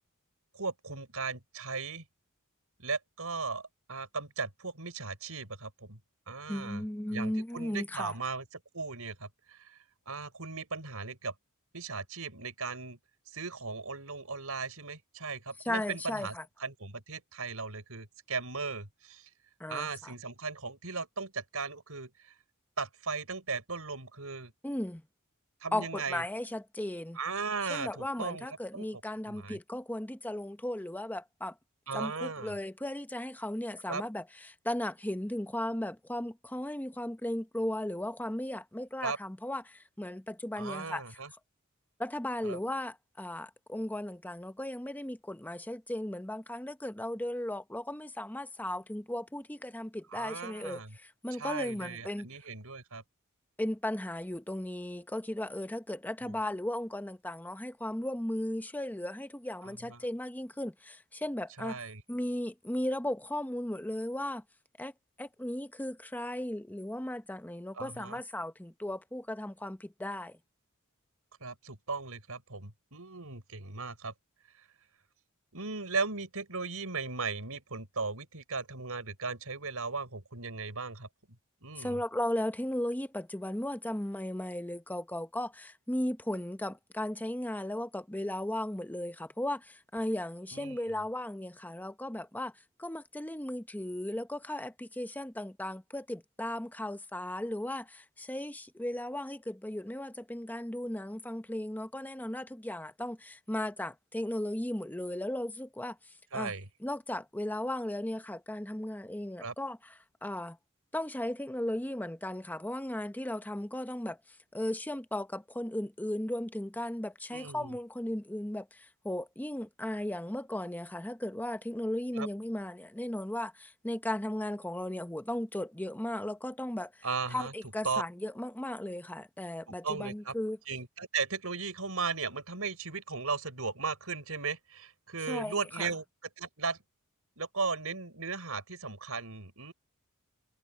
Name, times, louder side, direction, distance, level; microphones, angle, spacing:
voice 1, 0.5-2.0 2.8-6.0 6.3-6.8 7.1-9.8 10.1-11.3 11.7-13.0 13.3-16.3 16.6-19.3 19.7-22.3 22.8-24.5 25.6-26.2 27.1-28.9 29.2-29.6 31.9-32.5 33.9-34.0 39.0-39.2 40.6-41.3 42.4-42.6 50.1-50.9 51.4-53.0 56.2-56.4 59.6-60.0 61.6-62.0 67.8-68.2 71.4-74.1 75.5-81.1 81.6-82.0 90.5-91.0 106.3-106.7 109.4-109.5 117.3-117.8 122.2-122.3 127.0-127.5 127.8-128.0 129.7-130.3 130.7-136.1 136.4-136.8 137.4-139.7, right 4 dB, 80° right, 5.6 m, -37 dB
voice 2, 6.5-8.1 15.6-16.4 19.6-20.1 24.6-25.0 25.7-27.2 27.7-31.5 31.9-41.0 42.0-52.3 53.6-61.8 62.1-64.4 64.8-64.9 65.2-70.4 81.8-92.5 92.8-106.5 106.8-110.6 110.9-114.2 114.5-127.0 127.3-130.6 135.3-135.9, left 1 dB, 10° left, 0.9 m, -36 dB
head